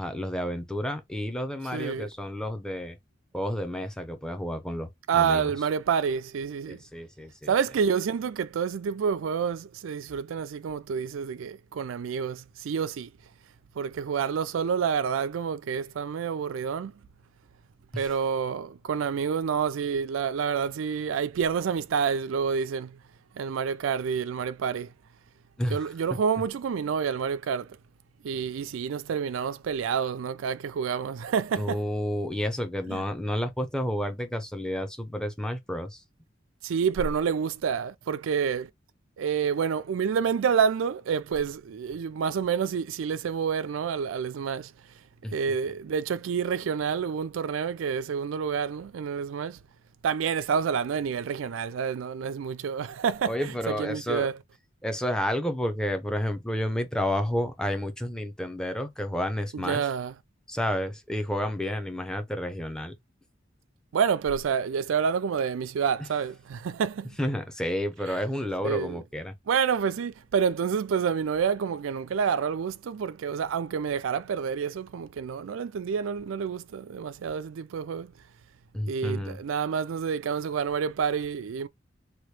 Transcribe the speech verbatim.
ah, los de aventura y los de Mario, que Sí. son los de juegos de mesa que puedes jugar con los Ah, el amigos. Mario Party, sí, sí, Sí, sí. sí, sí, sí, Sabes sí. que yo siento que todo ese tipo de juegos se disfrutan así como tú dices, de que con amigos, sí o sí. Porque jugarlo solo, la verdad, como que está medio aburridón. Pero con amigos, no, sí, la, la verdad, sí. Ahí pierdes amistades, luego dicen. El Mario Kart y el Mario Party. Yo, yo lo juego mucho con mi novia, el Mario Kart. Y, y sí, nos terminamos peleados, ¿no? Cada que jugamos. Uh, y eso que no, no le has puesto a jugar de casualidad Super Smash Bros. Sí, pero no le gusta, porque, eh, bueno, humildemente hablando, eh, pues yo más o menos sí, sí le sé mover, ¿no? Al, al Smash. Eh, de hecho, aquí regional hubo un torneo que de segundo lugar, ¿no? En el Smash. También estamos hablando de nivel regional, ¿sabes? No, no es mucho. Oye, Es aquí pero en mi eso, ciudad. eso es algo porque, por ejemplo, yo en mi trabajo hay muchos nintenderos que juegan Smash, Ya. ¿sabes? Y juegan bien, imagínate regional. Bueno, pero o sea, ya estoy hablando como de mi ciudad, ¿sabes? Sí, pero es un logro Sí. como quiera. Bueno, pues sí, pero entonces pues a mi novia como que nunca le agarró el gusto porque, o sea, aunque me dejara perder y eso como que no, no le entendía, no, no le gusta demasiado ese tipo de juegos. Y t- Ujú. nada más nos dedicamos a jugar Mario Party y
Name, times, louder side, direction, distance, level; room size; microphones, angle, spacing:
voice 1, 0.0-3.0 3.3-5.5 6.7-7.5 17.9-18.0 25.6-25.8 31.6-36.0 45.2-45.3 53.3-54.3 54.8-59.8 60.5-62.9 67.2-69.3 78.7-79.4, equal, 5° left, 0.6 m, -30 dB
voice 2, 1.7-2.1 5.1-6.8 7.5-13.1 13.8-16.9 18.0-23.0 23.3-24.9 25.7-27.8 28.2-31.8 32.9-33.0 36.6-38.7 39.2-44.7 45.3-49.6 50.0-54.4 59.5-60.1 63.9-67.1 68.1-68.2 68.6-69.0 69.5-78.1 78.9-81.7, right 6 dB, 85° right, 0.4 m, -28 dB
3.0 x 2.3 x 3.2 m
head